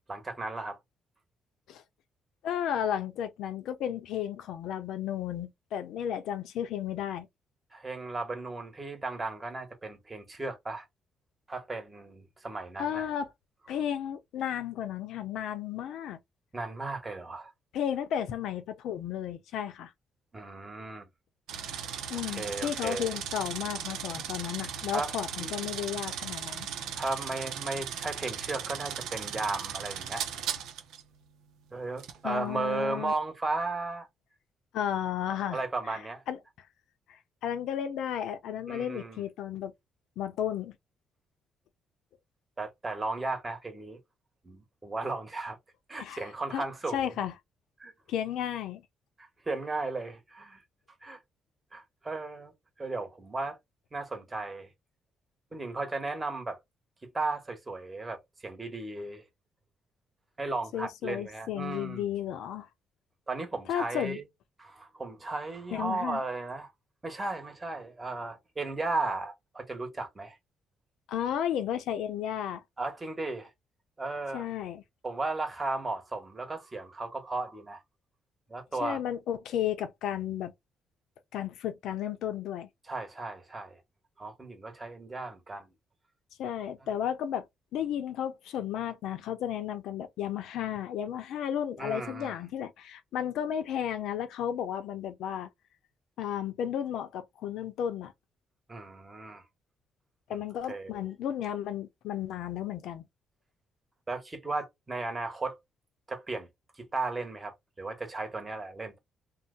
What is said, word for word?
หลังจากนั้นล่ะครับก็หลังจากนั้นก็เป็นเพลงของลาบานูนแต่นี่แหละจำชื่อเพลงไม่ได้เพลงลาบานูนที่ดังๆก็น่าจะเป็นเพลงเชือกปะถ้าเป็นสมัยนั้เอนนะอเพลงนานกว่านั้นค่ะนานมากนานมากเลยเหรอเพลงตั้งแต่สมัยประถมเลยใช่ค่ะอืมอืโอมเคโอที่เคเขาเพลงเก่ามากมาสอนตอนนั้นอะแล้วคอร์ดมันก็ไม่ได้ยากขนาดนั้นถ้าไม่ไม่ใช่เพลงเชือกก็น่าจะเป็นยามอะไรอย่างเงี้ยเออเออ๋อเมอมองฟ้าอ๋ออะไรประมาณเนี้ยอันอันนั้นก็เล่นได้อันอันนั้นอืมาเล่นอีกทีตมอนแบบมต้นแต่แต่ร้องยากนะเพลงนี้ผมว่าร้องยากเสียงค่อนข้างสูใช่งค่ะเพี้ยนง่ายเพี้ยนง่ายเลยเออเดี๋ยวผมว่าน่าสนใจคุณหญิงพอจะแนะนำแบบกีตาร์สวยๆแบบเสียงดีๆให้ลองหัดสเล่วยนไหมๆฮะเสียงอืมดีๆเหรอตอนนี้ผมถ้าใช้ส่วนผมใช้ยี่ห้อยามาฮ่าอะไรนะไม่ใช่ไม่ใช่เอ่อเอ็นย่าพอจะรู้จักไหมอ๋อหญิงก็ใช้เอ็นย่าอ๋อจริงดิเออใช่ผมว่าราคาเหมาะสมแล้วก็เสียงเขาก็เพราะดีนะแล้วตัวใช่มันโอเคกับการแบบการฝึกการเริ่มต้นด้วยใช่ใช่ใช่อ๋อคุณหญิงก็ใช้เอ็นย่าเหมือนกันใช่แต่ว่าก็แบบได้ยินเขาส่วนมากนะเขาจะแนะนำกันแบบยามาฮ่ายามาฮ่ารุ่นอือะไรสักอย่างที่มแหละมันก็ไม่แพงนะแล้วเขาบอกว่ามันแบบว่าอ่าเป็นรุ่นเหมาะกับคนเริ่มต้นอ่ะอืมแต่มันก็โอเคเหมือนรุ่นเนี้ยมันมันนานแล้วเหมือนกันแล้วคิดว่าในอนาคตจะเปลี่ยนกีตาร์เล่นไหมครับหรือว่าจะใช้ตัวเนี้ยแหละเล่น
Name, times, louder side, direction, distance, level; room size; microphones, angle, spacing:
voice 1, 0.1-0.8 7.7-10.8 11.5-13.1 16.5-17.5 20.3-21.1 22.3-23.2 24.9-25.5 27.0-30.2 31.7-34.1 35.5-36.2 38.7-39.2 42.6-44.0 44.4-45.6 45.9-47.1 47.8-47.9 49.2-50.6 51.0-51.2 51.7-52.5 52.8-53.6 53.9-54.7 55.5-56.6 57.1-59.2 60.4-62.1 63.3-64.2 64.6-66.7 67.0-70.4 72.8-73.5 74.0-74.5 75.0-77.8 78.5-79.0 82.8-83.8 84.2-85.7 91.8-92.3 98.7-99.4 100.7-101.0 104.1-105.6 106.1-106.5 106.8-109.0, right 3 dB, 20° right, 1.2 m, -35 dB
voice 2, 2.4-7.3 12.8-13.3 13.7-16.2 17.7-19.9 22.1-26.7 32.2-33.1 34.7-35.6 35.9-36.0 36.3-36.4 37.1-39.7 40.2-40.8 46.0-46.2 46.5-46.6 46.9-47.3 48.1-48.8 60.7-62.7 63.7-64.2 65.7-66.2 71.1-72.6 74.3-74.8 78.8-80.5 81.3-82.7 86.4-87.5 87.7-95.5 96.2-98.1 100.3-103.0, left 10 dB, 85° left, 0.6 m, -33 dB
sound 1, 21.5-31.0 32.0-32.2, right 8 dB, 90° right, 0.6 m, -37 dB
2.8 x 2.1 x 3.8 m
cardioid pair, 90°, 0 cm